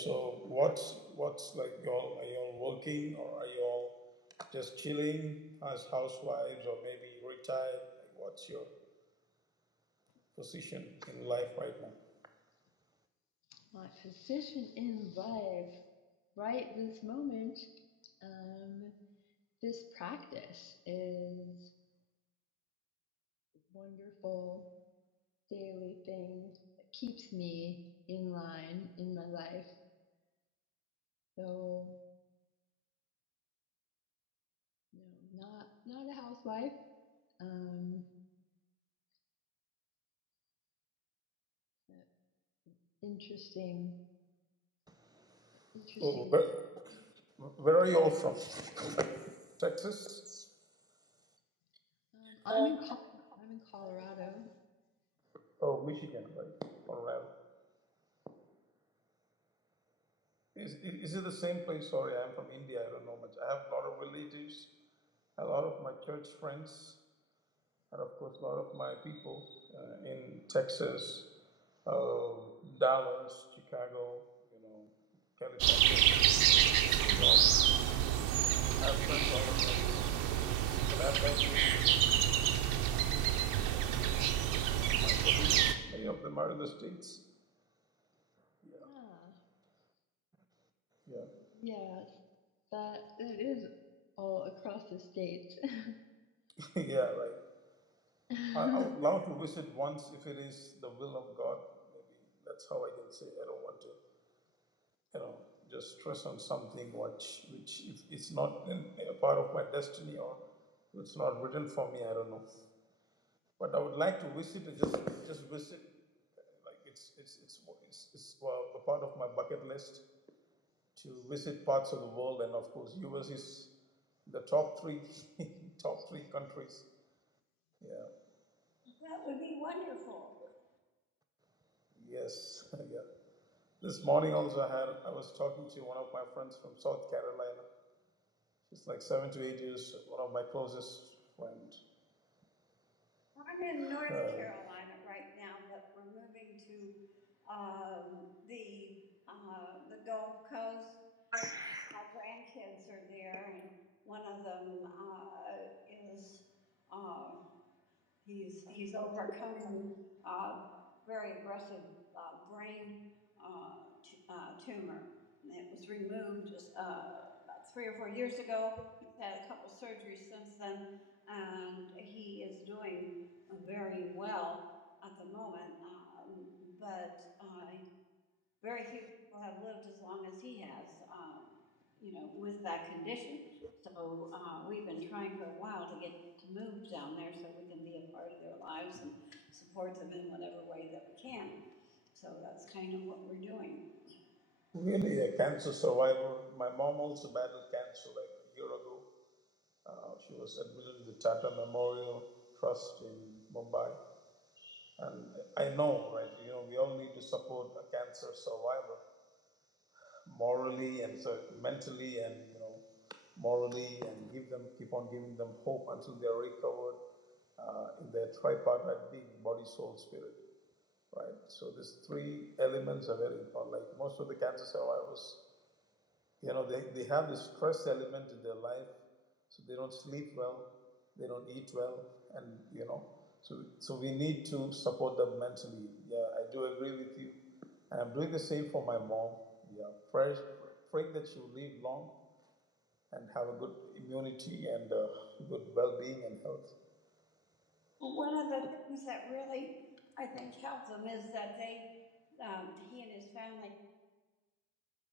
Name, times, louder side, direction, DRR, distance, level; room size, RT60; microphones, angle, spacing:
voice 1, 0.0-3.9 4.5-8.7 10.4-11.9 45.2-45.6 46.0-46.5 46.8-47.1 47.4-49.1 49.6-50.5 52.2-52.7 53.8-54.4 55.6-56.5 56.9-57.3 60.6-64.7 65.4-66.9 67.9-71.2 71.9-74.2 74.5-74.9 75.4-76.0 77.0-77.7 78.8-82.1 85.0-87.2 88.6-88.9 91.1-91.3 96.6-97.4 98.5-101.6 101.9-102.2 102.5-103.9 105.1-110.4 110.9-112.4 113.6-115.8 116.6-119.9 121.0-123.7 124.3-126.8 127.8-128.1 132.0-133.1 133.8-137.6 138.7-141.1 141.4-141.8 144.1-144.5 151.3-151.9 194.7-198.3 198.5-199.0 199.9-202.2 202.6-204.0 204.6-209.0 210.0-212.8 213.4-217.0 217.6-220.3 221.1-225.4 226.4-228.9 229.6-230.6 231.2-232.0 232.3-233.1 233.4-237.3 237.9-239.4 239.6-242.1 243.1-246.6, right 1 dB, 10° right, 8 dB, 0.5 m, -38 dB
voice 2, 13.5-15.8 16.4-17.7 18.2-18.9 19.6-21.7 23.7-24.7 25.5-26.5 26.9-27.8 28.1-29.8 31.4-32.0 34.9-36.7 37.4-38.1 41.9-42.0 43.0-43.9 45.7-46.3 46.9-47.0 52.1-53.0 53.4-54.5 83.8-83.9 88.9-89.4 91.4-92.2 92.7-93.7 94.2-96.0 98.3-99.0, left 10 dB, 45° left, 9 dB, 0.5 m, -42 dB
sound 1, 75.6-85.7, right 11 dB, 85° right, 0.5 m, -29 dB
voice 3, 129.0-130.3 143.4-146.9 147.4-149.0 149.3-151.0 151.9-153.7 154.1-156.4 156.9-157.4 158.3-159.9 160.2-161.9 162.1-162.9 163.4-165.0 165.4-168.7 169.2-170.8 171.3-173.1 173.5-174.6 175.0-177.8 178.6-179.1 179.3-181.6 182.0-186.1 186.4-191.5 191.8-193.8 194.1-194.2 248.0-249.7 250.2-251.8 252.3-253.7, left 3 dB, 85° left, 2 dB, 1.1 m, -45 dB
10.5 x 4.3 x 3.8 m, 1.2 s
hypercardioid pair, 55°, 39 cm